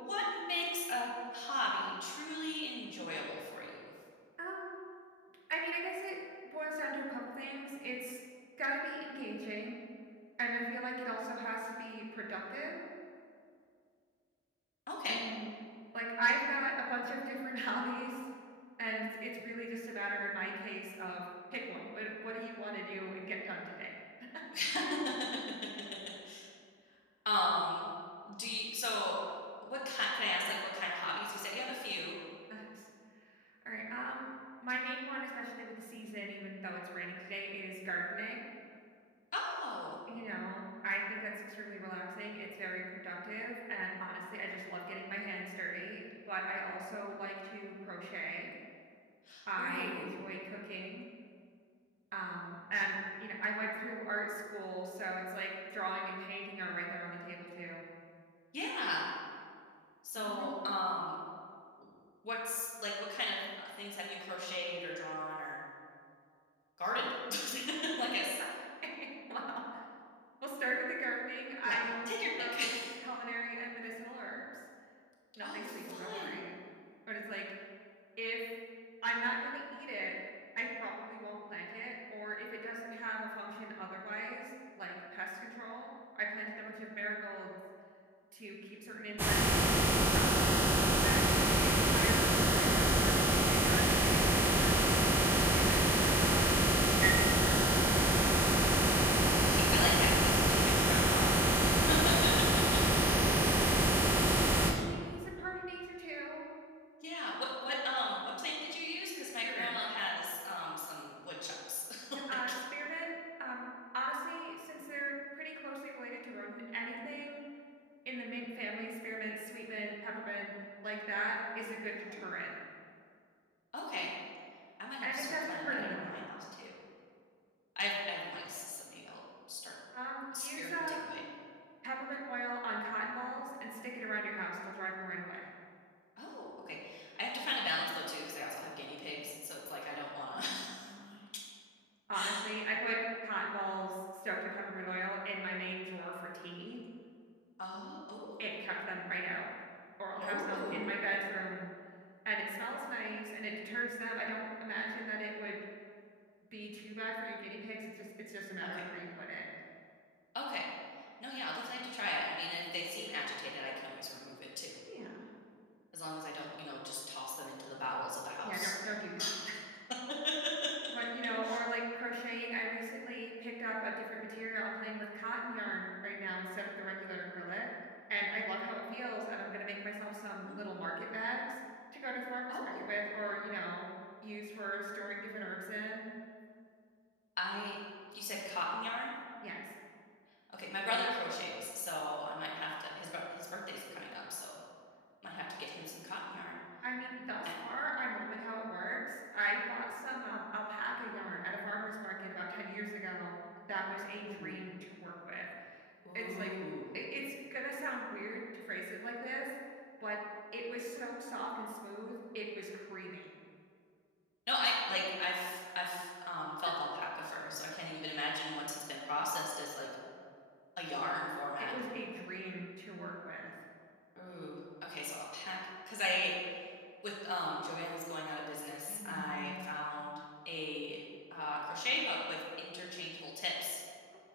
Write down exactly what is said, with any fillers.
What makes a hobby truly enjoyable for you? Um, I mean, I guess it boils down to a couple things. It's gotta be engaging, and I feel like it also has to be productive. Okay. And like I've got a bunch of different hobbies, and it's, it's really just a matter in my case of pick one. What, what do you want to do and get done today? um, do you, so what kind, can I ask like what kind of hobbies? You said you have a few. Nice. All right. Um, my main one, especially with the season, even though it's raining today, is gardening. Oh, You know, I think that's extremely relaxing. It's very productive, and honestly, I just love getting my hands dirty. But I also like to crochet. I ooh, enjoy cooking. Um, and you know, I went through art school, so it's like drawing and painting are right there on the table too. yeah. So, um, what's like what kind of things have you crocheted or drawn or gardened? I guess. Well, we'll start with the gardening. Yeah, I take your love pick. culinary and medicinal herbs. Nothing Oh, sleep about, fun. right? But it's like if I'm not gonna eat it, I probably won't plant it. Or if it doesn't have a function otherwise, like pest control, I planted a bunch of marigolds to keep certain insects from attacking the entire plant. So every day I got a marigolds and um, and I like that. Keep it he's a part of nature too. Yeah. What what um what plant did you use? Because my Spearmint. grandma has um some woodchucks. Uh, spearmint, um, honestly, since they're pretty closely related to rodent, anything in the mint family, spearmint, sweet mint, peppermint, like that, is a good deterrent. Okay. I might have And to it just start has to be planting that pretty. around my house too. I have, I have mice, so maybe I'll start Um, use experimenting uh, with. peppermint oil on cotton balls and stick it around your house. It'll drive them right away. Oh, okay. I have to find a balance though too, because I also have guinea pigs, so it's like I don't want to. Honestly, I put cotton balls soaked in peppermint oil in my main drawer for tea. Oh, oh, It kept them right out. Or I'll have some in my oh. bedroom and it smells nice and it deters them. I don't imagine that it would be too bad for your guinea pigs. It's just it's just a matter of Okay. where you put it. Okay. No, yeah, I'll definitely have to try it. I mean, if they seem agitated, I can always remove it too. Yeah. As long as I don't, you know, just toss them into the bowels of the Yeah, don't house. don't do that. But you know, or like crocheting, I recently picked up a different material. I'm playing with cotton yarn right now instead of the regular acrylic. And I love how it feels, and I'm gonna make myself some little market bags to go to the farmer's market Oh, with, or you know, use for storing different herbs in. I, you said cotton yarn? Yes. Okay, my brother crochets, so I might have to, his, bro- his birthday's coming up, so might have to get him some cotton yarn. I mean, thus And, far, I'm loving how it works. I bought some um, alpaca yarn at a farmer's market about ten years ago. That was a dream to work with. It's like, it- ooh. it's gonna sound weird to phrase it like this, but it was so soft and smooth, it was creamy. No, I like I've I've um felt alpaca fur, so I can't even imagine once it's been processed as like a yarn It format. was a dream to work with. Ooh. Okay, so alpaca, because I with um Joanne's going out of business, I found a uh, crochet hook with interchangeable tips.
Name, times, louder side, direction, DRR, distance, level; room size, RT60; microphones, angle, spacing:
voice 1, 0.0-3.9 14.9-15.2 24.5-24.8 26.2-26.5 27.2-27.9 28.2-29.2 29.6-32.2 39.3-40.0 49.3-50.1 58.5-59.1 60.0-61.1 61.8-61.9 62.2-63.4 63.8-65.6 66.8-68.4 71.6-71.8 72.1-72.9 75.4-76.4 91.1-91.3 91.6-91.9 99.2-102.5 102.7-102.8 107.0-112.2 122.0-122.2 123.7-124.1 124.8-126.7 127.8-129.2 129.5-129.8 130.3-131.2 136.2-141.2 142.1-142.5 147.6-148.4 150.2-150.9 158.6-158.8 160.3-160.7 161.2-164.8 165.9-168.7 169.2-169.6 170.1-170.9 171.5-171.6 180.4-180.6 182.5-182.8 187.4-187.8 188.1-189.1 190.5-194.6 195.2-196.6 197.4-197.6 204.2-204.6 206.0-206.9 214.5-219.9 220.8-221.7 224.2-225.6 225.9-226.7 227.0-230.1 230.5-231.0 231.3-233.8, left 1 dB, 45° left, -3 dB, 1.0 m, -38 dB
voice 2, 4.4-4.7 5.5-6.2 6.5-8.2 8.6-9.8 10.4-12.8 15.1-15.5 15.9-18.3 18.8-23.9 24.3-24.4 32.5-32.9 33.2-34.3 34.6-38.4 40.1-48.5 49.5-51.0 52.1-57.8 60.1-60.5 68.4-68.5 69.0-69.4 69.7-69.9 70.4-72.1 72.4-72.7 73.0-74.5 75.4-76.5 77.1-77.4 78.2-78.4 79.0-80.1 80.6-84.5 84.8-87.5 88.3-90.4 91.0-96.5 97.0-97.6 103.0-103.7 104.1-106.5 109.4-109.7 112.3-113.6 113.9-117.4 118.1-122.5 125.0-126.1 129.9-131.2 131.8-135.5 140.3-141.2 142.1-143.0 143.2-143.9 144.2-146.8 148.4-149.5 150.0-151.7 152.2-155.6 156.5-159.5 164.9-165.3 168.4-169.3 170.9-177.7 178.1-181.6 182.0-183.9 184.2-186.1 189.4-189.6 196.8-203.3 203.7-205.9 206.1-206.5 206.9-209.5 210.0-210.2 210.5-213.3 221.6-223.5 228.9-229.6, right 2 dB, 45° right, -2 dB, 0.9 m, -40 dB
sound 1, 89.2-104.7, right 1 dB, 10° right, 0.4 m, -28 dB
6.4 x 5.7 x 3.3 m, 2.2 s
head